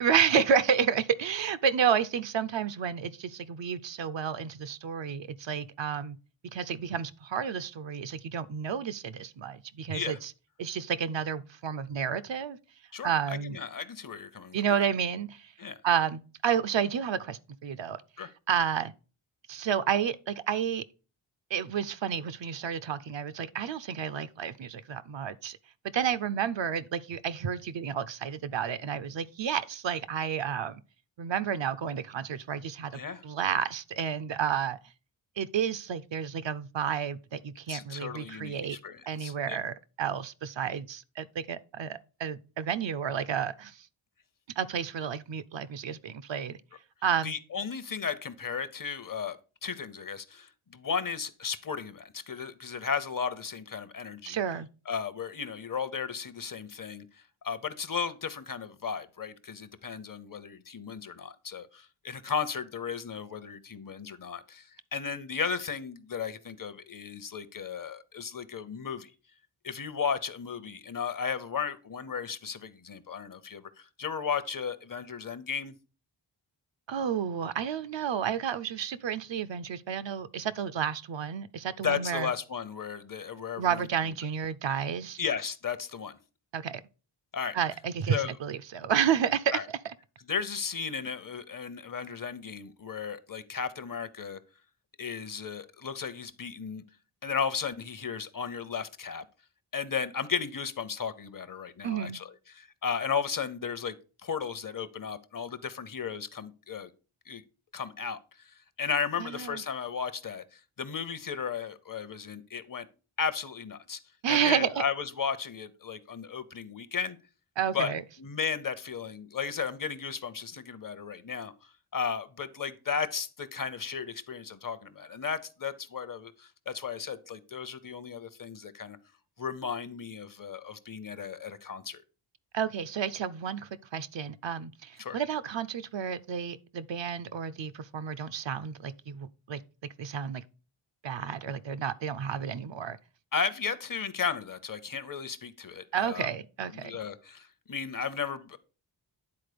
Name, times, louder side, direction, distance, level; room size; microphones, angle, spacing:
voice 1, 0.0-6.2 6.5-10.3 10.6-12.6 13.0-13.6 14.5-15.5 15.8-18.0 18.5-18.9 19.5-20.8 21.5-25.6 25.9-30.8 31.2-34.8 35.4-38.8 39.1-43.8 44.6-46.6 47.0-47.3 54.2-54.7 76.9-82.3 83.6-85.2 86.5-86.8 87.5-89.8 101.8-102.2 109.2-109.6 114.2-114.8 117.6-118.0 132.5-139.6 140.0-140.4 141.0-143.0 145.9-147.0, right 8 dB, 65° right, 0.6 m, -30 dB
voice 2, 12.9-14.6 15.6-15.8 18.2-18.3 32.9-33.2 37.7-39.6 47.2-49.4 49.6-54.4 54.9-57.1 57.4-69.1 69.6-75.7 81.8-84.1 85.2-86.2 87.3-87.6 88.1-88.3 89.5-89.6 90.3-94.4 95.0-96.8 97.2-99.2 99.7-103.9 104.2-106.9 107.3-107.4 107.7-108.5 108.8-112.9 113.2-114.0 114.3-117.2 117.7-117.9 118.2-121.5 121.9-129.0 129.4-132.0 135.0-135.2 143.3-146.3 146.7-148.6, left 6 dB, 45° left, 0.7 m, -35 dB
9.6 x 4.1 x 5.1 m
wide cardioid pair, 115°, 48 cm